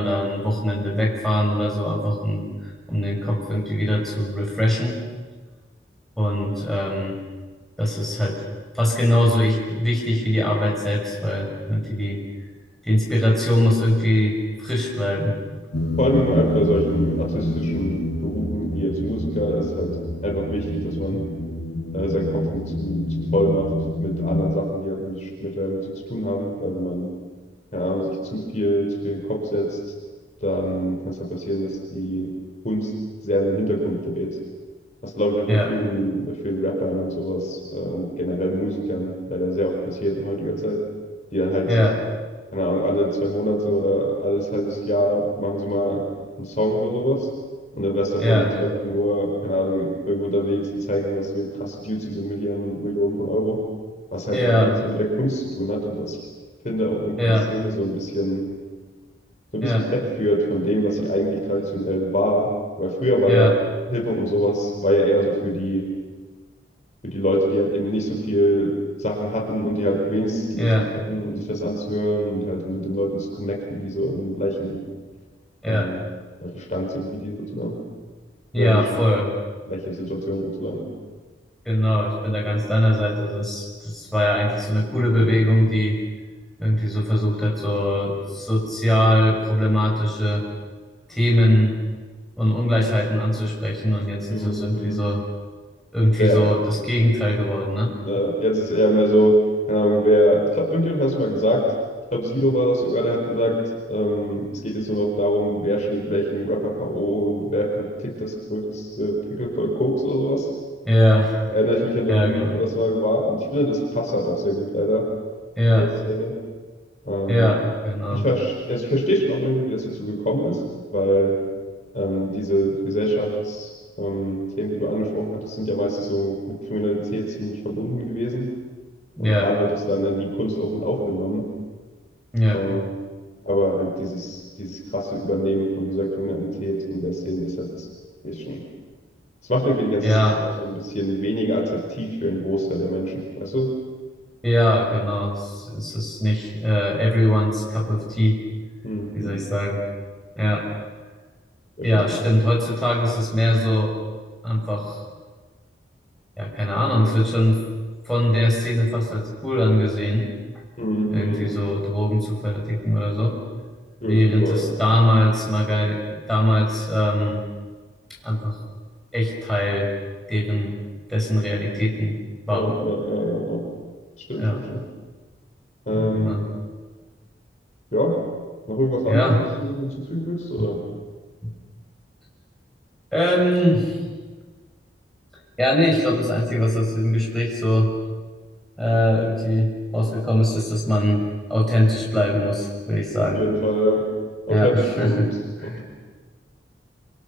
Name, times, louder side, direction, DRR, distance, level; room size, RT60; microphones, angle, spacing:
voice 1, 0.0-2.5 2.9-5.0 6.2-7.2 7.8-8.4 8.7-12.2 12.8-15.7 21.1-21.2 35.5-35.7 41.7-42.0 48.2-48.6 54.3-54.8 57.2-57.6 59.6-59.9 63.3-63.5 70.6-70.9 75.6-75.9 78.5-79.3 81.6-86.0 86.6-90.5 91.1-91.8 92.4-95.2 95.9-97.9 110.8-111.4 112.1-112.6 115.6-115.9 117.3-118.3 129.2-129.5 132.3-132.7 140.0-140.4 144.4-148.4 149.1-149.8 150.4-150.7 151.8-153.9 154.4-155.0 156.4-157.6 158.1-160.3 161.1-163.4 164.1-167.4 168.2-168.5 169.1-169.9 170.3-170.8 171.1-172.2 172.5-172.7 174.3-174.6 175.9-176.5 179.1-179.4 180.6-180.7 181.4-181.5 183.1-184.0 185.6-187.9 188.8-191.2 191.5-193.4 194.5-195.3 195.6-195.8, equal, ahead, -4 dB, 6.5 m, -21 dB
sound 1, 15.7-24.5, left 1 dB, 85° left, 2.0 m, -27 dB
voice 2, 16.0-20.0 20.2-21.2 21.9-23.7 24.0-27.1 27.7-29.8 30.4-32.3 32.6-32.9 33.2-34.4 35.0-40.8 41.3-41.7 42.5-46.1 46.4-47.3 47.7-53.6 54.1-56.2 56.6-58.5 59.5-63.6 63.9-65.9 67.0-74.8 75.7-76.0 76.4-77.8 78.5-78.9 79.7-80.9 94.3-95.1 96.2-96.5 98.0-101.7 102.1-103.6 103.9-110.5 111.5-115.1 115.8-116.4 117.0-117.5 118.1-120.6 120.9-121.4 121.9-123.7 124.0-128.5 129.2-131.5 132.5-132.9 133.4-137.9 138.2-138.6 139.4-143.8 148.8-149.5 151.8-152.1 160.8-161.5 164.0-164.7 172.5-173.7 174.3-174.8 175.9-176.5 177.9-178.2 178.7-180.8 193.2-194.1 194.5-195.3 195.6-195.8, equal, 40° left, 0 dB, 4.8 m, -24 dB
27.0 x 27.0 x 7.0 m, 1.4 s
head